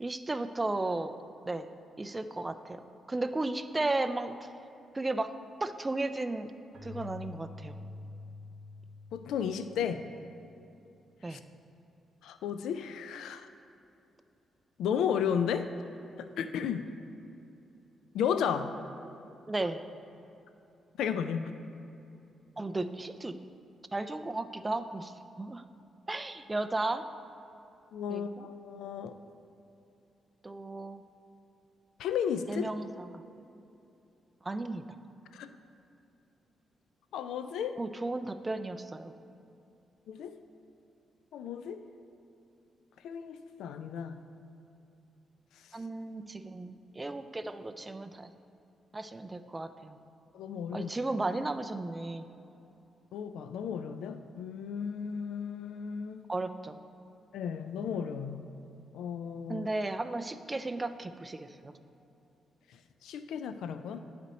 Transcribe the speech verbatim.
이십 대부터 네, 있을 것 같아요. 근데 꼭 이십 대 막 그게 막 딱 정해진 그건 아닌 것 같아요. 보통 이십 대. 네. 뭐지? 너무 어려운데? 여자. 네. 잠깐만요. 아, 근데 힌트 잘 준 것 같기도 하고. 여자, 그리고 어, 또 페미니스트? 대명사. 아닙니다. 아, 뭐지? 어, 좋은 답변이었어요. 뭐지? 아, 뭐지? 페미니스트도 아니다. 한 지금 일곱 개 정도 질문 다 하시면 될 것 같아요. 아, 너무 아니, 어려운데? 질문 많이 남으셨네. 너무, 마- 너무 어려운데요? 음, 어렵죠? 네, 너무 어려워요. 어, 근데 한번 쉽게 생각해 보시겠어요? 쉽게 생각하라고요?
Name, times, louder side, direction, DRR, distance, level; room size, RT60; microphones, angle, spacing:
voice 1, 0.0-1.1 1.5-1.7 2.0-2.8 3.1-4.3 4.9-5.3 5.6-6.5 6.8-7.8 11.2-11.4 19.5-19.8 22.6-23.3 23.9-25.6 26.1-27.0 28.1-28.5 30.4-31.0 32.5-33.2 34.4-34.8 37.8-39.1 45.7-48.3 48.9-50.0 50.7-52.3 56.3-56.8 59.5-61.7, right 2 dB, 20° right, 11 dB, 0.3 m, -34 dB
Keyboard (musical), 6.7-10.3, left 3 dB, 60° right, 0.9 m, -47 dB
voice 2, 9.1-10.1 11.3-11.4 12.2-13.5 14.8-15.7 16.2-16.9 18.1-18.7 21.0-21.6 27.9-29.1 32.0-32.7 35.3-35.5 37.1-37.8 40.1-40.4 41.3-41.9 43.0-44.2 50.3-50.9 53.1-56.3 57.3-58.5 58.9-59.7 63.0-64.0, left 7 dB, 85° left, 10 dB, 0.3 m, -34 dB
9.5 x 4.2 x 4.1 m, 2.8 s
cardioid pair, 90°, 0 cm